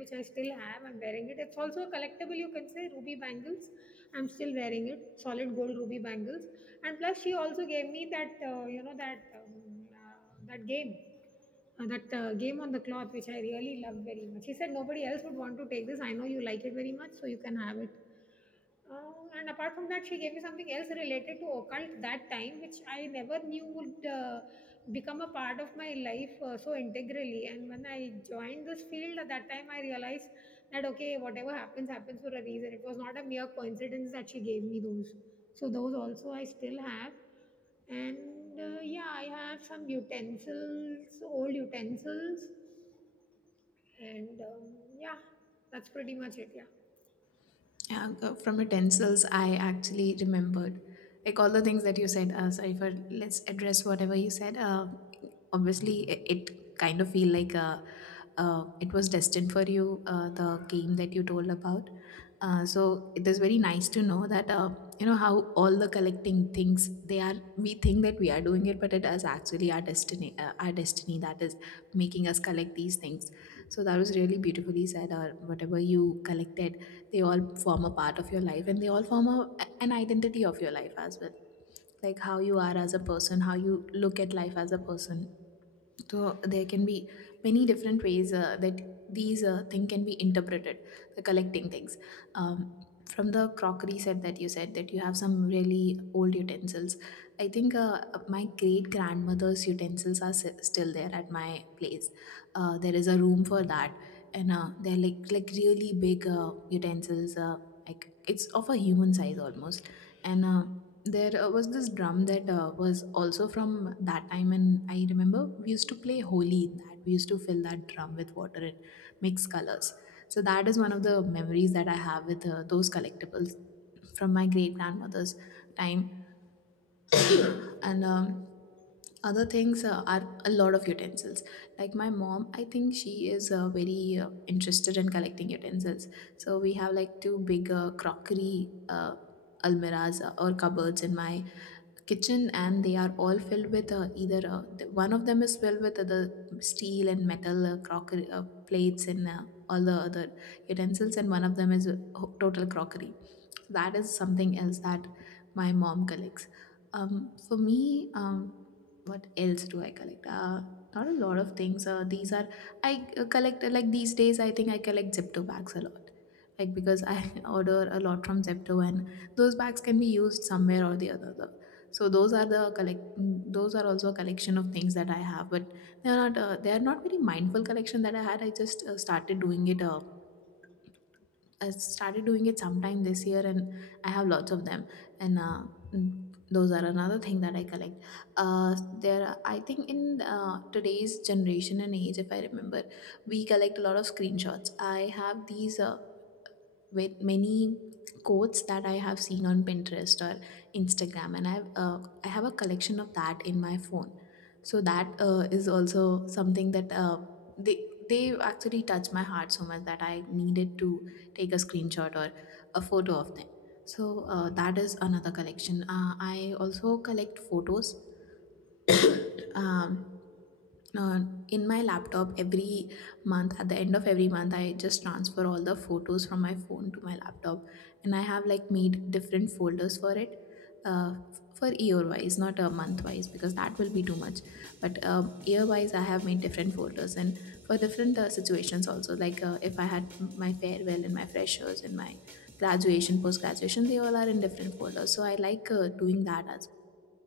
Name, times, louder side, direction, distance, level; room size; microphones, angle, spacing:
voice 1, 0.0-11.0 11.8-17.9 18.8-35.1 35.6-37.1 37.9-42.5 43.9-45.3 45.7-46.7, left 1 dB, 5° left, 0.5 m, -40 dB
voice 2, 47.9-50.8 51.2-55.0 55.5-56.5 56.8-81.3 82.0-85.3 86.1-92.7 93.1-107.6 107.9-108.0 108.3-110.7 111.0-123.5 124.2-126.1 127.1-128.4 129.2-139.2 139.6-141.8 142.1-153.1 153.7-156.7 156.9-158.5 159.1-165.9 166.6-180.0 181.6-186.2 186.5-196.0 196.9-197.8 198.2-204.1 204.6-207.2 207.6-213.5 213.9-217.9 218.9-220.1 220.9-230.3 230.8-231.2 231.6-237.4 237.7-242.2 242.6-246.7, left 5 dB, 90° left, 0.4 m, -30 dB
sound 1, 232.7-245.2, right 1 dB, 10° right, 1.0 m, -54 dB
26.5 x 17.0 x 8.5 m
head